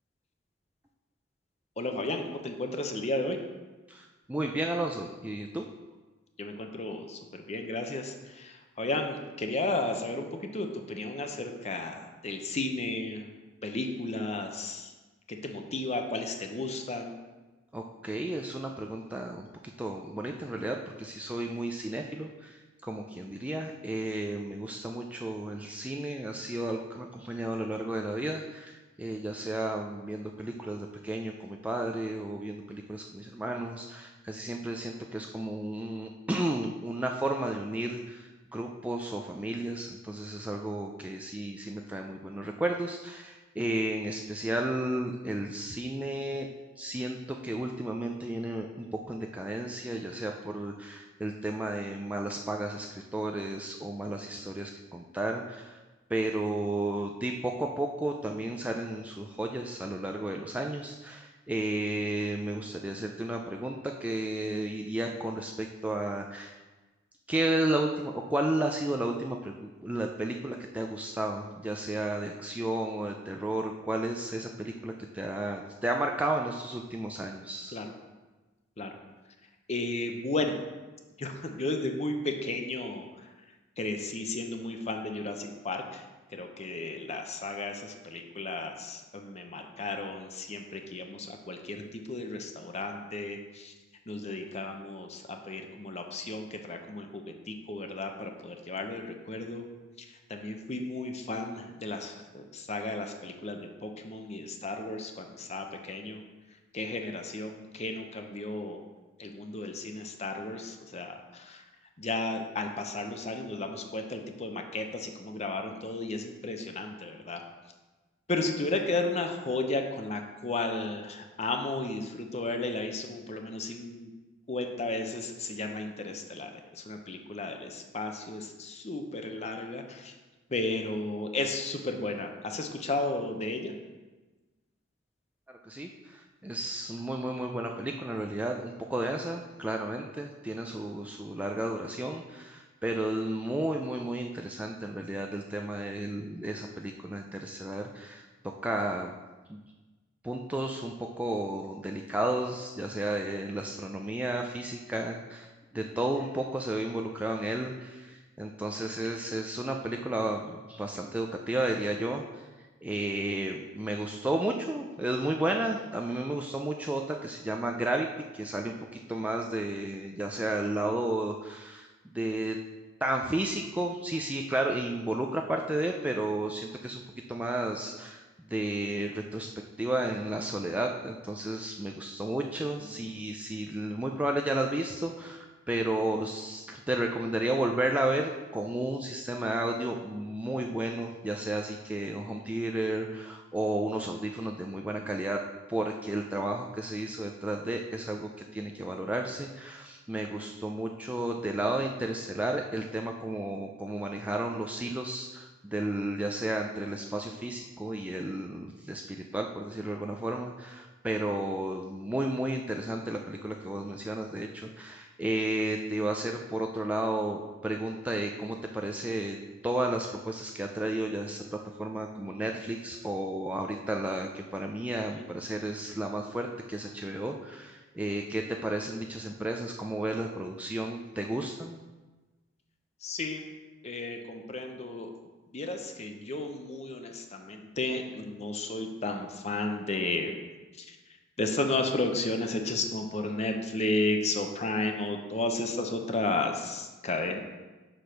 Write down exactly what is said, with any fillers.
Hola Fabián, ¿cómo te encuentras el día de hoy? Muy bien, Alonso. ¿Y tú? Yo me encuentro súper bien, gracias. Fabián, quería saber un poquito de tu opinión acerca del cine, películas, qué te motiva, cuáles te gustan. Ok, es una pregunta un poquito bonita en realidad, porque sí soy muy cinéfilo, como quien diría. Eh, me gusta mucho el cine, ha sido algo que me ha acompañado a lo largo de la vida, eh, ya sea viendo películas de pequeño con mi padre o viendo películas con mis hermanos. Casi siempre siento que es como un- una forma de unir grupos o familias, entonces es algo que sí, sí me trae muy buenos recuerdos. Eh, en especial el cine, siento que últimamente viene un poco en decadencia, ya sea por el tema de malas pagas a escritores o malas historias que contar, pero di poco a poco también salen sus joyas a lo largo de los años. Eh, me gustaría hacerte una pregunta que iría con respecto a ¿qué es la última o cuál ha sido la última pregu- la película que te ha gustado, ya sea de acción o de terror? ¿Cuál es esa película que te ha, te ha marcado en estos últimos años? Claro, claro. Eh, bueno, yo, yo desde muy pequeño crecí siendo muy fan de Jurassic Park. Creo que la saga de esas películas me marcaron siempre que íbamos a cualquier tipo de restaurante. Nos dedicábamos a pedir como la opción que trae como el juguetico, ¿verdad? Para poder llevarlo de recuerdo. También fui muy fan de la saga de las películas de Pokémon y de Star Wars cuando estaba pequeño. Qué generación, qué no cambió el mundo del cine Star Wars. O sea, ya al pasar los años nos damos cuenta del tipo de maquetas y cómo grabaron todo y es impresionante, ¿verdad? Pero si tuviera que dar una joya con la cual amo y disfruto verla y la he visto como por lo menos cincuenta veces, se llama Interestelar. Es una película del espacio, es súper larga, pero es súper buena. ¿Has escuchado de ella? Claro que sí, es muy, muy, muy buena película en realidad, un poco densa, claramente, tiene su, su larga duración, pero es muy, muy, muy interesante en realidad el tema de el- esa película Interestelar. Toca puntos un poco delicados, ya sea de la astronomía, física, de todo un poco se ve involucrado en él. Entonces es, es una película bastante educativa, diría yo. Eh, me gustó mucho, es muy buena. A mí me gustó mucho otra que se llama Gravity, que sale un poquito más de, ya sea el lado de tan físico, sí, sí, claro, involucra parte de, pero siento que es un poquito más de retrospectiva en la soledad, entonces me gustó mucho, sí, sí, muy probable ya la has visto, pero s- te recomendaría volverla a ver con un sistema de audio muy bueno, ya sea así que un home theater o unos audífonos de muy buena calidad, porque el trabajo que se hizo detrás de es algo que tiene que valorarse. Me gustó mucho del lado de Interestelar el tema como, como manejaron los hilos del, ya sea entre el espacio físico y el espiritual, por decirlo de alguna forma, pero muy, muy interesante la película que vos mencionas, de hecho. Eh, te iba a hacer, por otro lado, pregunta de cómo te parece todas las propuestas que ha traído ya esta plataforma como Netflix o ahorita la que para mí, a mi parecer, es la más fuerte, que es H B O. Eh, ¿qué te parecen dichas empresas? ¿Cómo ves la producción? ¿Te gustan? Sí, eh, comprendo. Vieras que yo muy honestamente no soy tan fan de de estas nuevas producciones hechas como por Netflix o Prime o todas estas otras cadenas.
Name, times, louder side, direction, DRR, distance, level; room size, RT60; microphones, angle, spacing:
voice 1, 1.8-3.4 6.4-13.2 13.6-14.9 15.3-17.1 77.7-77.9 78.8-78.9 79.7-80.5 81.2-83.0 83.8-86.0 86.3-93.7 94.1-99.6 100.3-106.2 106.7-108.8 109.2-111.6 112.0-117.4 118.3-124.1 124.5-126.5 126.8-130.1 130.5-133.7 182.9-183.0 233.0-233.4 233.8-235.1 235.5-240.3 241.4-247.4, left 2 dB, 30° left, 5 dB, 0.7 m, -33 dB
voice 2, 3.9-5.6 17.7-19.5 19.8-46.5 46.8-55.8 56.1-66.6 67.3-77.8 135.6-148.3 148.6-149.1 149.5-149.6 150.2-162.4 162.8-168.1 168.3-172.6 173.0-177.0 177.3-179.5 179.8-195.4 195.7-219.4 219.6-231.8, right 1 dB, 5° right, 2 dB, 0.3 m, -33 dB
6.1 x 5.1 x 5.7 m, 1.2 s
head